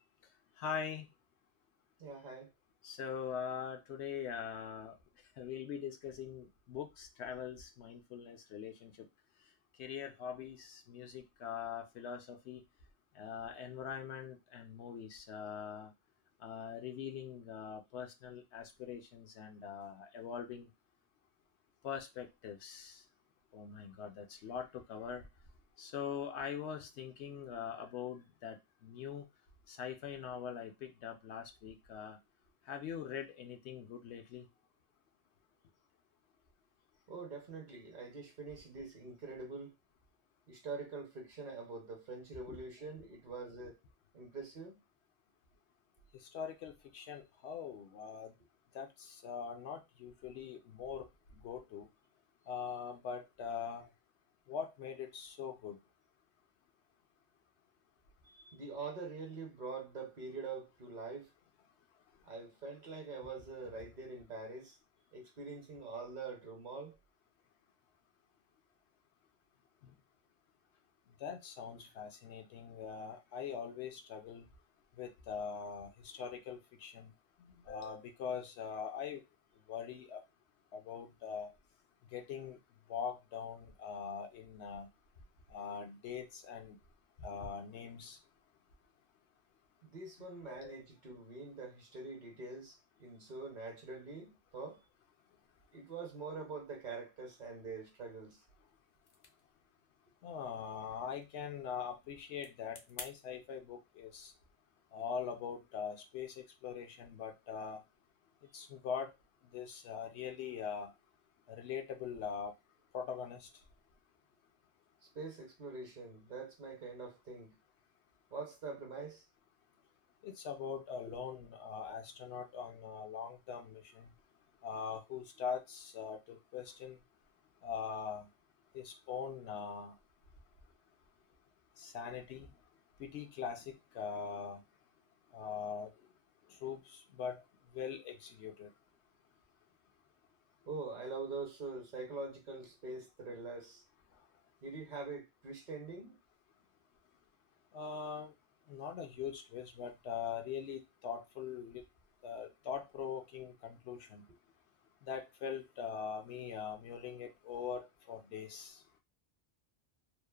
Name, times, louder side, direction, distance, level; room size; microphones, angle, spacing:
voice 1, 0.6-1.1 2.8-4.9 5.4-8.9 9.8-12.6 13.2-15.9 16.4-20.7 21.8-23.0 23.5-25.2 25.8-28.6 28.8-29.2 29.7-32.2 32.7-34.5 42.5-42.6 46.3-48.3 48.7-51.1 51.4-51.9 52.5-53.9 54.5-55.8 71.2-74.5 75.0-77.1 77.7-79.2 79.7-80.2 80.7-81.5 82.1-82.6 82.9-84.9 85.5-86.8 87.2-88.2 90.5-90.7 100.2-104.3 104.9-107.8 108.5-109.1 109.5-110.9 111.5-112.5 112.9-113.5 120.2-124.1 124.6-127.0 127.6-128.3 128.7-129.9 131.8-132.5 133.0-134.6 135.3-135.9 136.6-137.4 137.7-138.7 147.7-148.3 148.7-151.8 152.2-154.2 155.1-158.8, left 7 dB, 80° left, 0.9 m, -42 dB
voice 2, 2.0-2.5 37.1-39.7 40.5-43.8 44.1-44.7 58.2-61.3 62.3-64.8 65.1-67.0 89.8-94.8 95.7-98.4 115.1-117.6 118.3-119.2 121.1-121.2 140.7-143.8 144.6-146.2, right 4 dB, 50° right, 0.8 m, -45 dB
sound 1, 98.9-103.1, left 4 dB, 55° left, 0.5 m, -55 dB
3.0 x 2.0 x 2.2 m
omnidirectional pair, 1.1 m